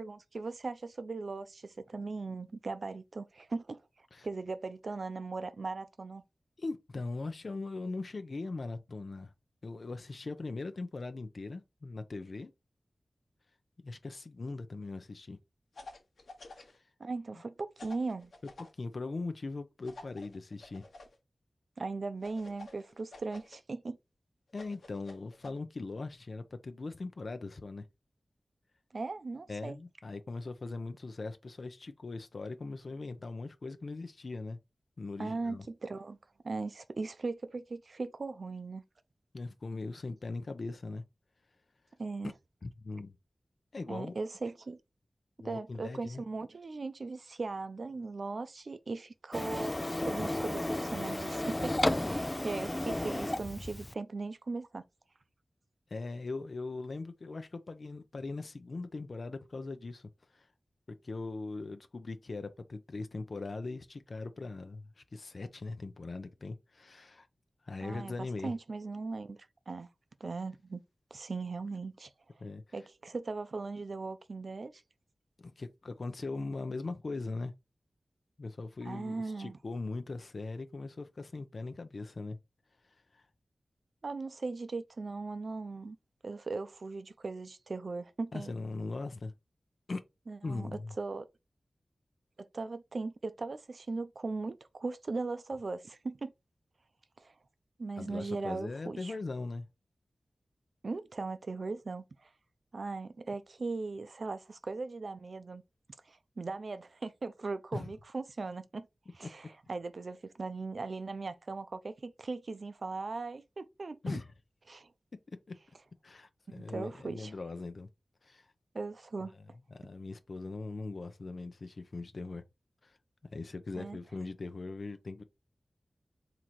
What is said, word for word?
pergunto, o que você acha sobre Lost? Você também gabaritou? Quer dizer, gabaritou não, né? Mora- Maratonou. Então, eu acho que eu, não- eu não cheguei a maratona. Eu, eu assisti a primeira temporada inteira na T V e acho que a segunda também eu assisti. Ah, então foi pouquinho. Foi pouquinho, por algum motivo eu, eu parei de assistir. Ainda bem, né? Foi frustrante. É, então, falam que Lost era pra ter duas temporadas só, né? É, não É, sei. aí começou a fazer muito sucesso, o pessoal esticou a história e começou a inventar um monte de coisa que não existia, né? No Ah, original. que droga. É, es- explica por que que ficou ruim, né? Né? Ficou meio sem pé nem cabeça, né? É, Hum. É igual é, eu sei que é, Walking eu Dead, conheci um né? monte de gente viciada em Lost e ficou. Eu não sou decepcionada. E aí eu fiquei feliz que eu não tive tempo nem de começar. É, eu, eu lembro que eu acho que eu paguei, parei na segunda temporada por causa disso. Porque eu, eu descobri que era pra ter três temporadas e esticaram pra acho que sete, né? Temporada que tem. Aí eu já Ah, é desanimei. bastante, mas não lembro. Ah, tá. Sim, realmente. É, É que que você tava falando de The Walking Dead? que aconteceu uma mesma coisa, né? O pessoal foi, Ah, esticou muito a série e começou a ficar sem pé nem cabeça, né? eu não sei direito não, eu não. Eu, eu fujo de coisas de terror. Ah, você não, não gosta? Não, eu Hum. tô. Eu tava, ten... eu tava assistindo com muito custo The Last of Us, A mas The no Last of Us geral eu é fujo. terrorzão, né? Então, é terrorzão. Ai, é que, sei lá, essas coisas de dar medo, me dá medo. Por comigo funciona. Aí depois eu fico ali, ali na minha cama, qualquer que- cliquezinho fala, ai, Você é, então me- eu é fujo. medrosa, então. Eu sou. A minha esposa não, não gosta também de assistir filme de terror. Aí se eu quiser ver É. filme de terror, eu vejo, tem que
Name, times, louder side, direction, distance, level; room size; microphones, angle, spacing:
voice 1, 0.0-3.8 4.2-6.2 17.0-18.3 21.8-24.0 28.9-29.8 35.2-36.2 36.4-38.8 42.0-42.3 43.9-44.8 45.4-49.8 50.0-54.8 67.8-69.4 69.7-69.9 70.2-70.8 71.1-72.1 72.7-74.7 78.8-79.6 84.0-86.0 86.2-88.5 90.3-91.3 92.4-96.3 97.2-97.3 97.8-99.2 100.8-102.3 102.7-105.6 106.1-108.9 109.1-114.2 114.7-114.9 116.5-117.3 118.7-119.3 123.7-124.0, right 3 dB, 65° right, 0.5 m, -38 dB
voice 2, 6.6-9.3 9.6-12.5 13.8-15.4 16.6-16.8 18.8-20.8 24.5-27.9 29.5-34.6 35.0-35.7 39.3-41.0 42.6-43.2 43.7-44.2 45.4-46.2 55.9-60.5 61.0-67.3 67.6-68.6 72.4-72.6 75.4-77.5 78.4-82.4 83.1-83.3 88.3-89.3 89.9-90.0 90.4-90.9 98.0-99.7 107.7-107.9 114.0-114.3 115.5-115.6 116.0-117.9 118.2-118.5 119.7-122.4 122.8-123.0 123.3-125.2, left 3 dB, 65° left, 0.6 m, -40 dB
sound 1, 15.7-16.8 17.8-18.7 19.8-21.1 22.2-23.6 24.5-25.5, left 2 dB, 80° left, 1.2 m, -50 dB
Printer, 49.3-53.9, left 1 dB, 20° left, 0.3 m, -33 dB
3.8 x 2.9 x 4.4 m
wide cardioid pair, 55°, 0 cm